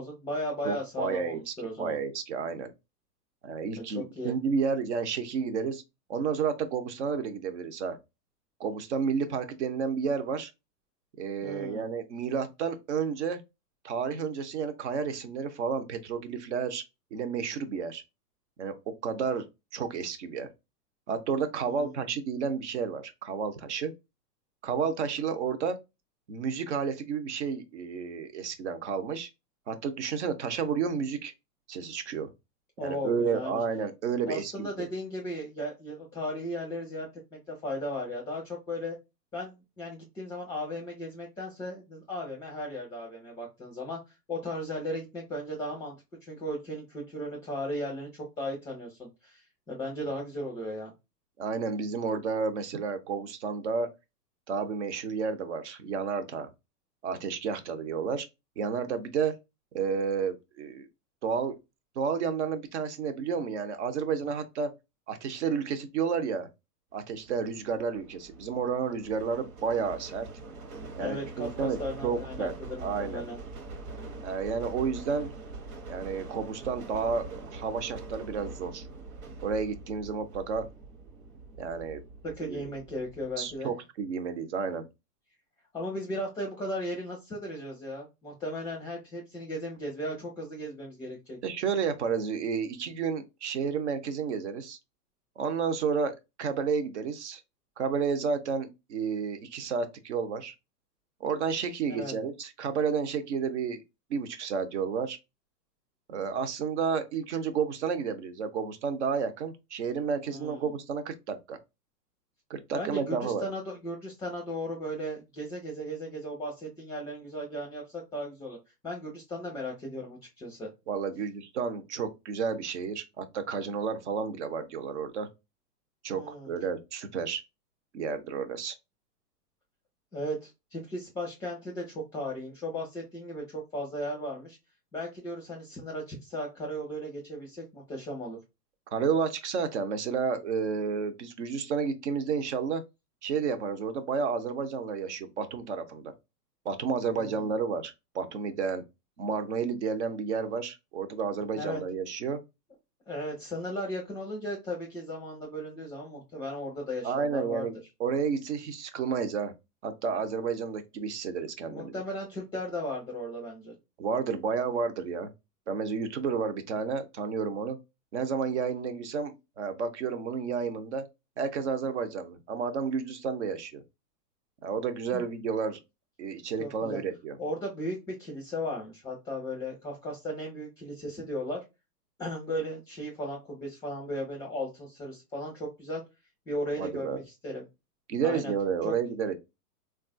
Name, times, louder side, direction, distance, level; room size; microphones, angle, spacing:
voice 1, 0.0-2.0 3.7-4.3 11.4-11.8 21.6-21.9 32.8-33.6 34.3-39.0 39.3-44.0 44.3-45.9 46.2-50.9 71.0-73.4 82.4-83.7 85.7-91.4 101.9-102.2 110.3-110.7 112.7-118.6 118.8-120.7 126.1-126.5 130.1-134.6 134.9-138.4 147.2-147.5 151.5-151.8 153.1-157.7 161.7-163.7 175.1-175.2 176.6-177.0 177.4-181.6 182.2-186.0 186.5-187.6 188.2-188.5 188.8-188.9, equal, 5° left, 0.4 m, -36 dB
voice 2, 0.6-1.5 1.8-2.7 3.4-5.8 6.1-8.0 8.6-10.5 11.2-13.4 13.8-16.8 17.1-18.0 18.6-18.7 19.0-19.4 19.7-20.5 21.1-23.9 24.6-25.8 26.3-29.3 29.7-31.3 31.7-32.3 32.8-34.9 51.4-53.9 54.5-56.5 57.0-58.3 58.6-59.3 59.7-60.9 61.2-61.5 62.0-64.7 65.1-66.5 66.9-70.3 71.0-71.8 72.0-72.5 72.8-73.3 74.2-75.3 75.9-78.9 79.4-80.7 81.6-82.0 82.4-82.7 83.4-84.9 91.4-94.8 95.4-97.4 97.8-100.5 101.2-103.8 104.1-105.2 106.1-111.6 112.5-113.4 120.9-125.3 126.0-127.4 127.9-128.8 138.9-142.8 143.2-146.1 146.7-148.8 149.2-152.4 157.0-159.5 159.8-161.9 164.0-165.3 165.7-167.8 168.1-171.0 171.4-173.8 174.6-175.8 176.2-177.4 186.8-187.2 188.1-189.3, right 6 dB, 45° right, 0.5 m, -31 dB
sound 1, 67.1-83.6, right 3 dB, 65° right, 0.9 m, -44 dB
3.6 x 2.3 x 2.4 m
hypercardioid pair, 165°, 48 cm